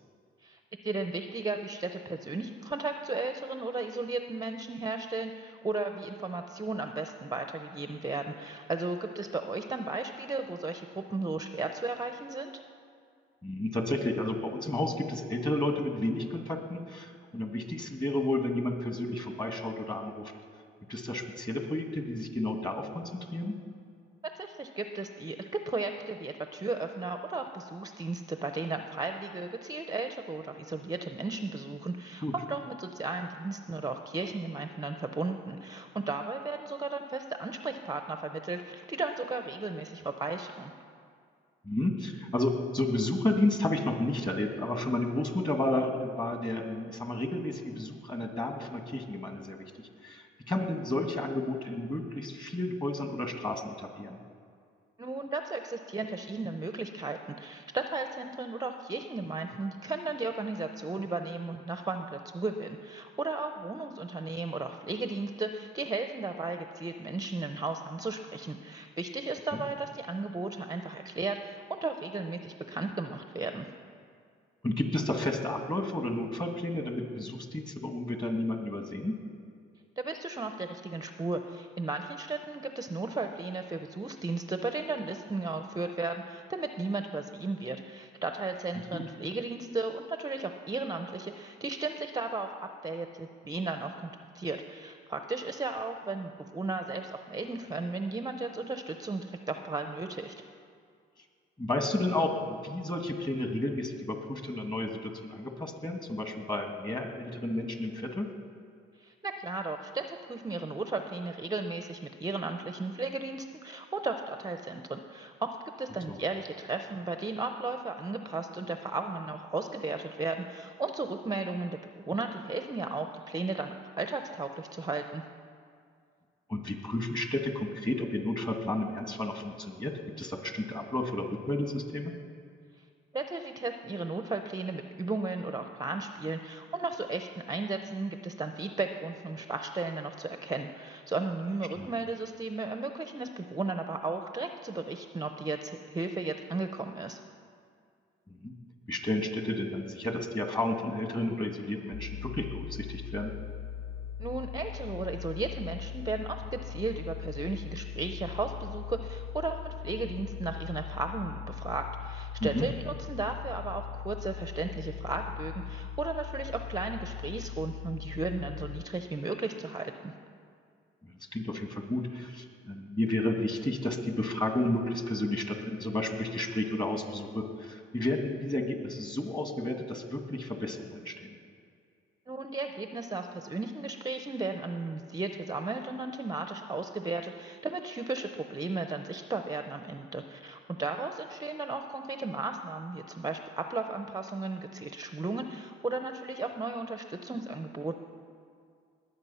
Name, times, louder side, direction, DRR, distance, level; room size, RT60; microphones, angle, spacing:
voice 1, 0.4-12.5 24.3-40.7 55.0-73.7 80.0-92.5 92.8-100.3 109.0-125.2 133.1-147.2 154.2-170.1 182.3-197.9, right 3 dB, 20° right, 7 dB, 0.7 m, -35 dB
voice 2, 13.4-20.3 20.9-23.5 32.2-32.3 41.6-49.6 50.0-54.2 69.5-69.6 74.6-79.1 88.9-89.0 101.6-108.3 116.1-116.2 126.5-132.1 141.8-141.9 148.4-148.5 148.9-153.3 162.4-162.7 171.3-181.3, left 1 dB, 20° left, 4 dB, 1.9 m, -32 dB
sound 1, 151.9-168.8, left 8 dB, 60° left, 0.5 m, -40 dB
20.5 x 7.8 x 5.7 m, 2.2 s
cardioid pair, 90°, 20 cm